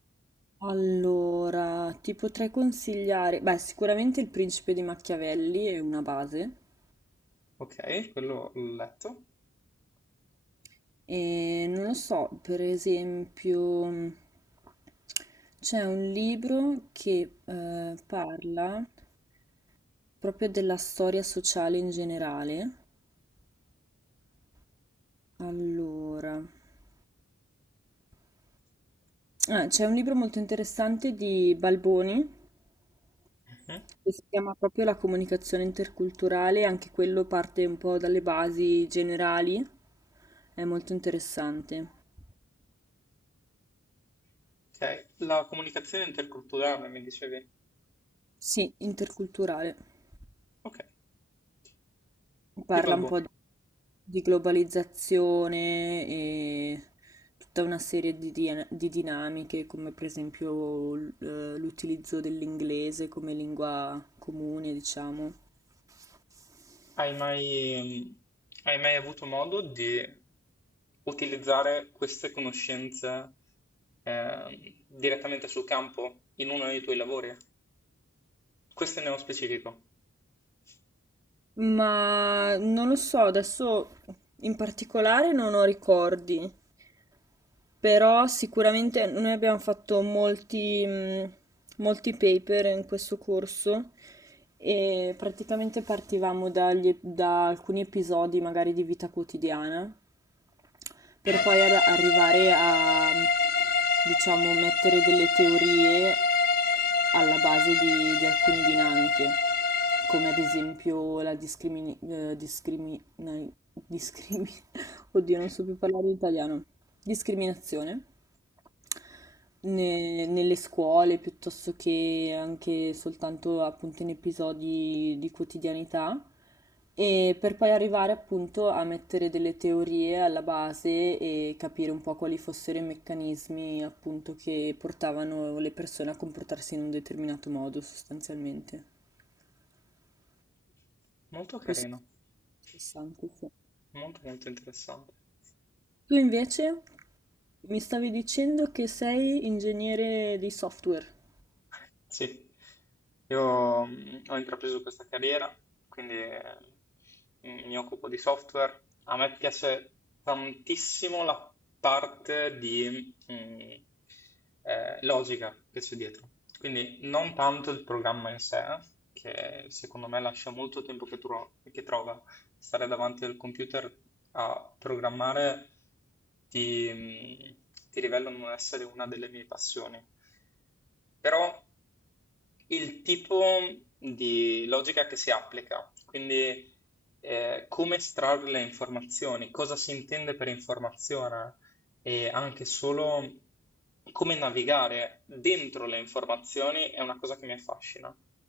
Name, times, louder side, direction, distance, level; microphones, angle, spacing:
voice 1, 0.6-6.6 11.1-14.2 15.2-15.3 15.6-18.9 20.2-22.8 25.4-26.5 29.4-32.3 34.1-39.7 40.6-41.9 48.4-49.7 52.6-53.3 54.1-56.8 57.6-65.4 81.6-86.6 87.8-91.4 91.8-99.9 101.2-103.3 103.6-103.7 104.0-106.2 107.1-109.4 110.1-113.5 113.9-116.6 117.1-118.0 118.9-119.3 119.6-126.2 127.0-138.8 141.7-141.8 142.8-143.5 146.1-146.8 147.6-151.1, right 1 dB, 15° right, 2.0 m, -28 dB
voice 2, 7.6-9.2 33.5-33.9 44.8-47.4 50.6-50.8 52.8-53.1 67.0-68.2 68.6-70.2 71.1-73.3 74.1-77.4 78.8-79.8 141.3-142.0 142.7-142.8 143.9-145.0 151.7-151.9 152.1-152.7 153.3-155.6 156.0-156.6 157.4-158.8 159.1-159.9 160.3-161.5 161.8-163.8 164.1-164.3 164.6-166.3 166.6-168.9 169.2-171.5 171.7-173.9 174.3-175.7 176.5-177.5 178.0-180.0 181.2-181.6 182.7-185.9 186.1-186.7 187.2-191.5 192.0-193.4 194.1-198.1, left 2 dB, 15° left, 2.3 m, -32 dB
sound 1, 101.3-110.7, left 5 dB, 45° left, 0.9 m, -24 dB
head